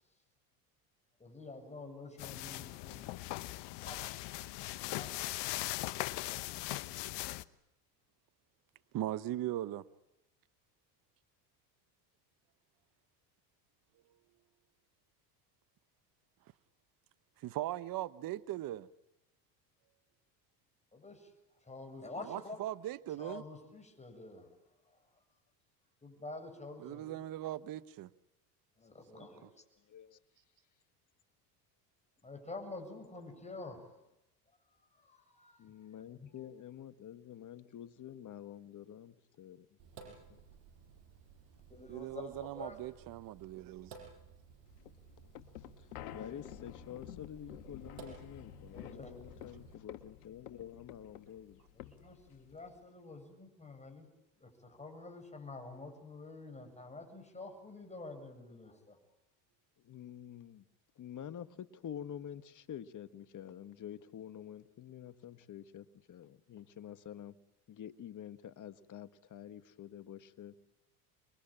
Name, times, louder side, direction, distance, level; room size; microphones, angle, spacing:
voice 1, 1.2-3.4 3.8-4.2 4.7-6.8 20.9-21.3 21.6-22.6 23.2-24.6 24.8-25.2 26.0-27.3 28.8-29.6 32.2-34.0 34.7-36.4 41.7-43.0 48.7-49.5 51.7-54.1 54.4-59.0, left 2 dB, 15° left, 7.6 m, -49 dB
sound 1, 2.2-7.4, left 18 dB, 65° left, 1.0 m, -39 dB
voice 2, 8.9-9.9 17.4-18.9 22.2-23.4 26.8-28.1 41.9-44.0, right 14 dB, 45° right, 1.0 m, -39 dB
voice 3, 29.9-30.2 35.6-39.7 40.1-40.4 45.2-51.6 59.8-60.6 61.0-67.4 67.7-70.5, left 10 dB, 40° left, 1.5 m, -48 dB
Sink (filling or washing), 39.8-49.7, right 6 dB, 70° right, 6.8 m, -56 dB
sound 2, 44.7-52.8, left 12 dB, 85° left, 1.8 m, -51 dB
27.0 x 23.0 x 8.9 m
supercardioid pair, 85°, 46 cm